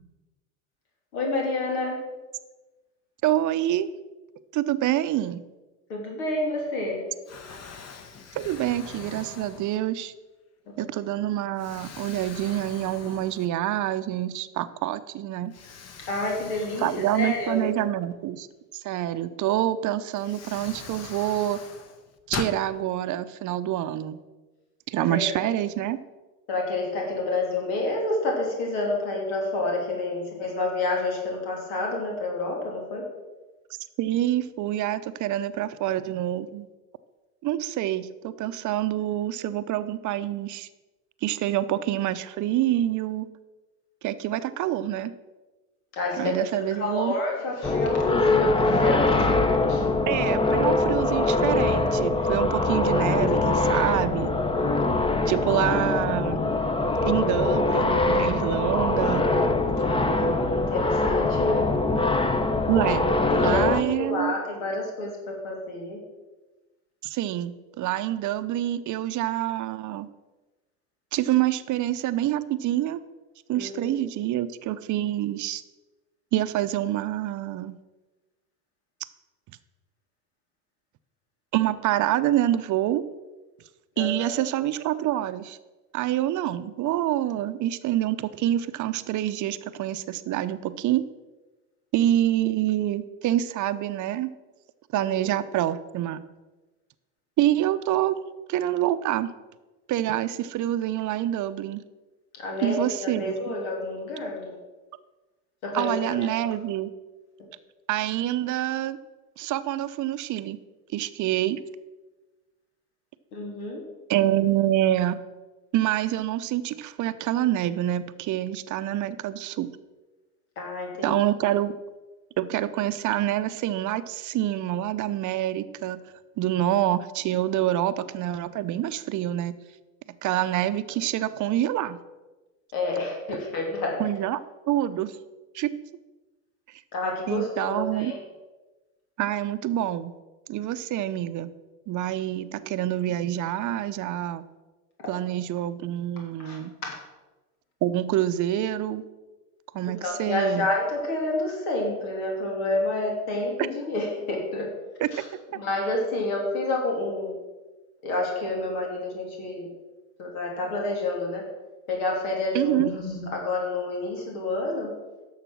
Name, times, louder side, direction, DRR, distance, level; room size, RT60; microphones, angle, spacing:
voice 1, 1.1-2.0 5.9-7.0 16.0-17.7 25.0-25.2 26.5-33.0 45.9-46.4 46.7-49.3 49.7-49.9 55.6-55.7 60.2-61.7 63.3-66.0 73.5-74.0 84.0-84.3 95.0-95.1 102.3-104.6 105.6-106.4 113.3-113.8 120.6-121.2 132.7-134.0 136.9-138.2 146.4-146.9 149.8-154.7 155.1-155.3 155.5-157.4 158.0-159.7 160.2-161.4 161.9-164.9, left 2 dB, 75° left, 0 dB, 3.1 m, -29 dB
voice 2, 3.2-3.9 4.5-5.4 8.3-10.1 10.8-15.5 16.8-18.5 18.7-21.6 22.3-24.2 24.9-26.0 34.0-36.7 37.4-40.7 41.2-43.3 44.0-45.1 46.2-47.1 50.1-54.3 55.3-56.4 57.0-59.3 62.7-64.3 67.0-70.1 71.1-73.0 73.5-75.6 76.3-77.8 81.5-83.1 84.0-85.6 85.9-91.1 91.9-94.3 94.9-96.2 97.4-98.2 98.5-99.3 99.9-101.8 102.6-103.5 105.7-106.9 107.9-109.0 109.4-110.6 110.9-111.6 114.1-115.2 115.7-119.8 121.0-121.7 122.4-126.0 126.4-129.6 130.1-132.0 134.0-134.4 134.7-135.2 135.5-135.7 137.3-138.1 139.2-140.2 140.5-141.5 141.9-144.4 145.1-146.8 147.8-149.0 149.7-150.7 155.0-155.1 162.5-162.9, right 13 dB, 40° right, 12 dB, 0.7 m, -26 dB
Explosion, 6.6-6.9 7.3-10.1 10.7-10.9 11.6-13.8 14.2-14.3 15.5-18.2 19.6-19.7 20.1-22.6, left 5 dB, 35° left, 1.2 m, -41 dB
sound 1, 47.6-63.8, left 2 dB, 10° left, 0.7 m, -23 dB
11.5 x 6.7 x 6.1 m, 1.2 s
hypercardioid pair, 95°, 45 cm